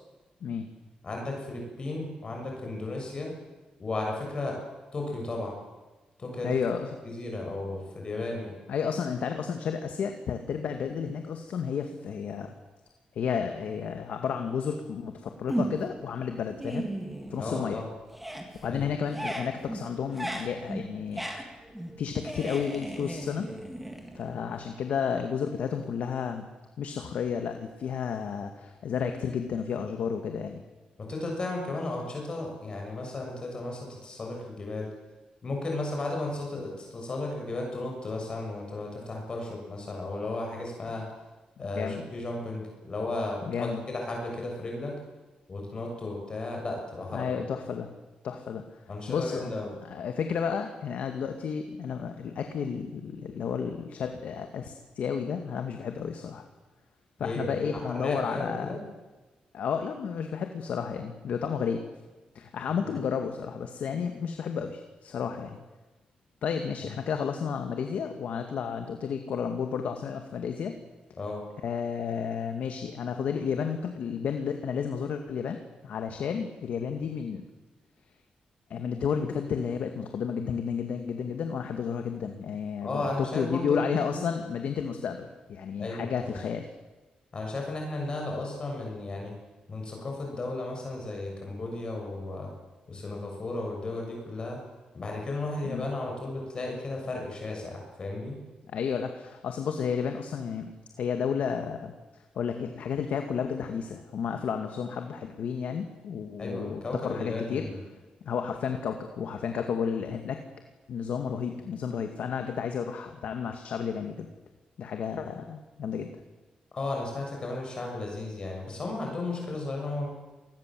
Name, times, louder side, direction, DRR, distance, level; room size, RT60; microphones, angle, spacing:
voice 1, 1.0-3.3 3.8-4.6 4.9-5.6 6.2-6.6 7.0-8.6 17.4-17.9 18.7-18.8 31.0-34.9 35.4-41.1 41.6-45.0 45.5-47.4 48.9-49.7 57.2-58.8 62.8-62.9 71.2-71.4 82.8-84.3 85.8-86.4 87.3-89.3 89.7-92.5 92.9-94.6 94.9-98.4 106.4-107.8 116.7-120.1, left 2 dB, 35° left, 1 dB, 7.0 m, -34 dB
voice 2, 6.4-7.0 8.7-12.5 13.1-16.9 17.3-17.8 18.6-21.3 22.0-23.5 24.1-26.4 26.8-30.6 41.6-42.1 43.4-43.8 47.1-47.9 48.2-48.8 49.1-49.5 49.8-56.5 57.2-58.7 59.5-61.8 62.3-65.6 66.4-70.7 71.6-77.4 78.7-86.7 95.6-95.9 98.7-101.9 102.4-107.7 108.2-110.4 110.9-114.3 114.8-116.1, left 7 dB, 75° left, 5 dB, 2.2 m, -32 dB
sound 1, 15.5-16.0 16.4-17.8 18.1-24.6, right 1 dB, 5° right, 3.7 m, -36 dB
28.0 x 21.0 x 7.8 m, 1.2 s
wide cardioid pair, 130°, 3 cm